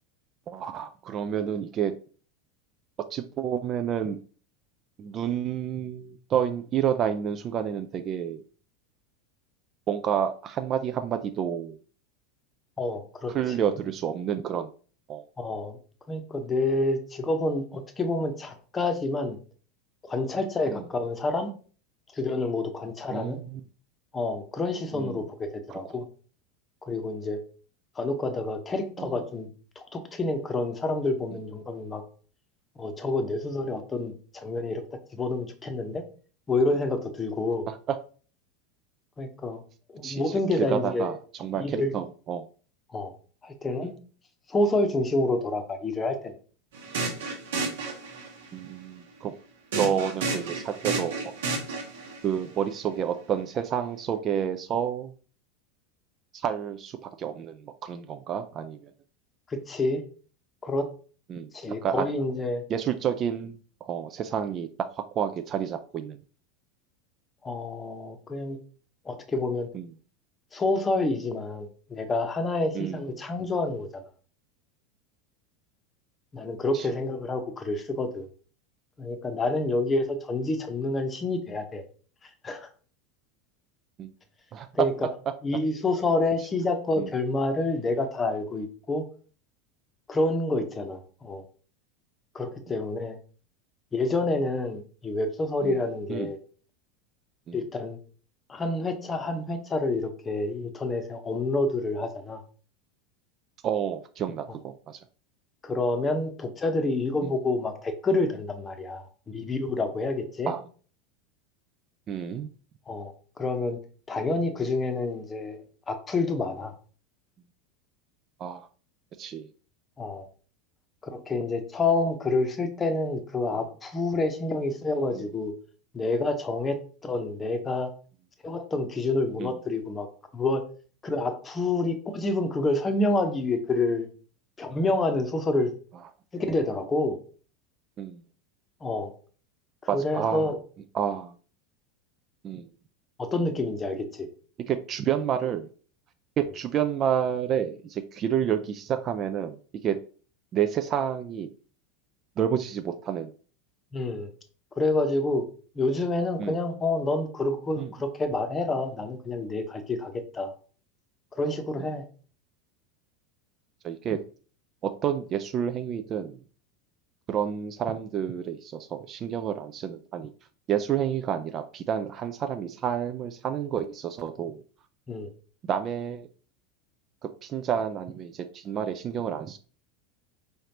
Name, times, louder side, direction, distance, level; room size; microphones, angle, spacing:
voice 1, 0.5-1.9 3.1-4.2 5.0-8.4 9.9-11.8 13.3-14.7 15.1-15.2 20.7-20.8 23.1-23.6 24.9-25.2 25.7-25.8 29.0-29.1 37.7-38.0 40.0-40.2 40.6-42.4 48.5-49.3 49.8-51.3 52.2-55.1 56.3-58.9 61.3-61.5 61.8-62.1 62.7-64.7 65.0-66.2 69.7-69.9 72.7-73.0 76.7-76.9 84.0-84.1 84.5-84.7 87.0-87.1 95.6-95.7 96.1-96.3 97.5-97.6 103.6-105.0 107.2-107.3 110.5-110.6 112.1-112.5 118.4-118.7 119.2-119.5 129.4-129.5 138.0-138.2 139.9-140.5 140.9-141.3 142.4-142.7 144.7-145.7 146.4-150.0 150.5-151.5 152.4-153.3 156.4-156.6 157.8-157.9 163.8-164.2 164.8-166.4 167.3-170.3 170.7-174.6 175.7-176.3 177.2-179.6, right 9 dB, 35° right, 0.3 m, -29 dB
voice 2, 12.8-13.3 15.4-15.8 16.1-19.4 20.0-21.5 22.1-23.4 24.1-25.5 25.7-26.1 26.8-27.4 28.0-29.5 29.8-32.0 32.8-34.8 35.1-36.0 36.5-37.6 39.2-39.6 39.9-41.1 41.6-41.9 42.9-43.1 43.4-43.9 44.5-46.3 59.5-60.0 60.6-60.9 61.5-62.6 67.4-68.6 69.0-69.7 70.5-74.0 76.3-78.3 79.0-81.8 82.2-82.7 84.7-85.1 85.4-89.0 90.1-91.4 92.3-93.2 93.9-96.4 97.5-98.0 98.5-102.4 105.6-109.0 109.3-110.5 112.9-113.8 114.1-116.7 120.0-120.2 121.0-125.5 125.9-127.9 128.4-130.1 130.3-130.6 131.0-134.1 134.6-135.7 136.3-137.2 138.8-139.1 139.9-140.6 143.2-144.3 153.9-154.3 154.8-155.5 155.8-160.5 161.4-162.1 175.1-175.3, left 2 dB, 20° left, 0.7 m, -28 dB
sound 1, 46.7-48.5 49.7-52.2, right 3 dB, 60° right, 1.0 m, -31 dB
4.8 x 3.2 x 2.7 m
figure-of-eight pair, 80°, 0 cm